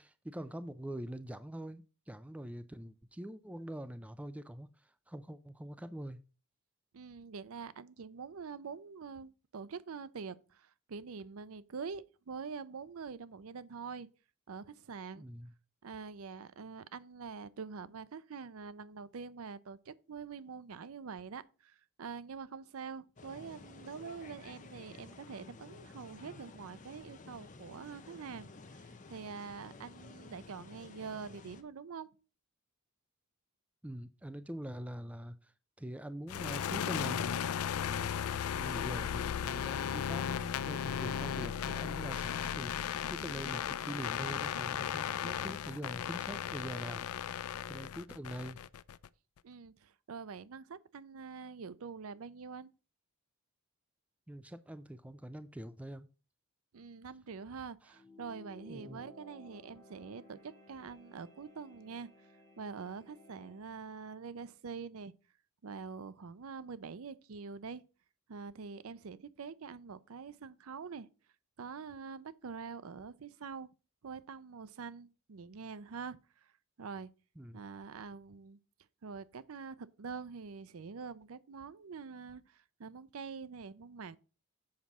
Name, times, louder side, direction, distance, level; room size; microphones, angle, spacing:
voice 1, 0.0-6.2 15.2-15.5 33.8-35.5 35.8-37.4 37.8-47.4 47.7-48.6 54.3-56.1 57.8-57.9 58.7-59.1 77.4-77.6, right 1 dB, 5° right, 0.3 m, -44 dB
voice 2, 6.9-14.1 14.5-15.3 15.8-32.1 49.4-52.7 56.7-62.1 62.6-65.1 65.6-67.8 68.3-71.1 71.6-73.7 74.0-76.5 76.8-77.1 77.5-78.6 79.0-84.2, right 5 dB, 70° right, 0.5 m, -45 dB
sound 1, 23.2-31.6, left 3 dB, 35° left, 0.7 m, -53 dB
sound 2, 36.3-49.1, left 8 dB, 75° left, 0.4 m, -36 dB
sound 3, 57.9-63.7, left 1 dB, 15° left, 2.0 m, -57 dB
7.3 x 4.2 x 6.0 m
head